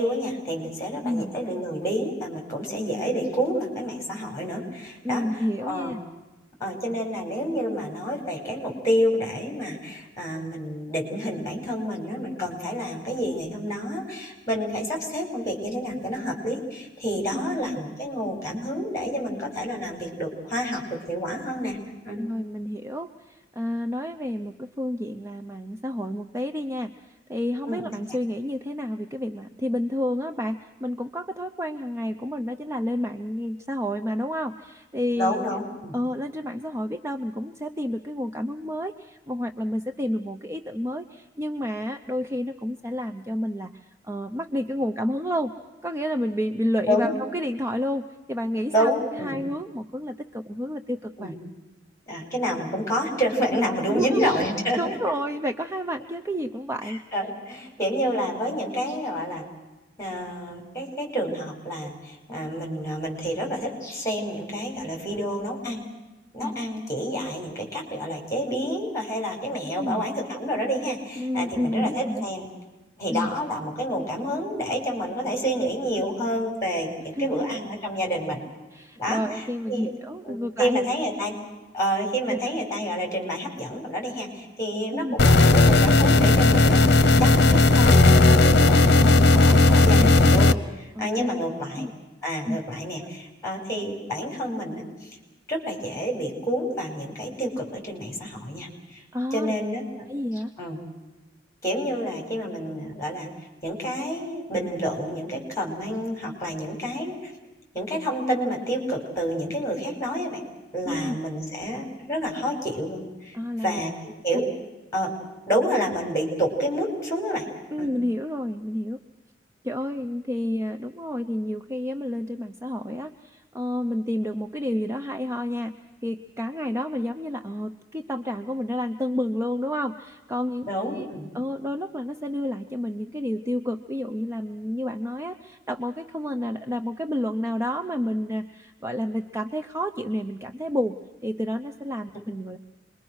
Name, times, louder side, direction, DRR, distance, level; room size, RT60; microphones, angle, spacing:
voice 1, 0.0-5.9 6.6-21.8 22.0-22.2 27.7-27.8 35.2-36.0 46.9-47.1 48.7-49.4 51.2-51.3 52.1-55.1 56.8-59.5 60.0-65.9 66.3-72.5 73.0-78.4 79.0-79.4 79.7-80.0 80.2-81.4 81.7-91.9 92.2-94.8 95.5-99.0 99.3-100.1 100.6-100.8 101.6-103.3 103.6-107.3 107.7-110.4 110.7-114.5 114.9-115.1 115.5-117.5 117.8-117.9 130.7-131.3, equal, 15° left, 2 dB, 5.2 m, -29 dB
voice 2, 5.0-6.0 17.3-17.8 22.2-35.4 35.9-45.5 45.8-48.0 48.3-51.4 53.9-54.4 54.8-57.0 66.4-66.6 69.7-70.0 71.2-72.2 73.1-73.3 77.2-77.5 78.7-80.8 84.9-85.1 90.0-90.1 91.0-91.3 91.7-91.9 92.5-92.6 93.0-93.1 99.1-99.5 100.1-100.5 110.8-111.2 113.3-113.8 114.3-114.4 117.7-119.0 119.6-125.7 126.0-130.7 130.9-131.1 131.3-141.0 141.2-142.6, equal, 15° right, 6 dB, 0.7 m, -30 dB
sound 1, 85.2-90.5, left 2 dB, 60° left, 0.9 m, -16 dB
27.0 x 22.5 x 6.3 m, 1.1 s
head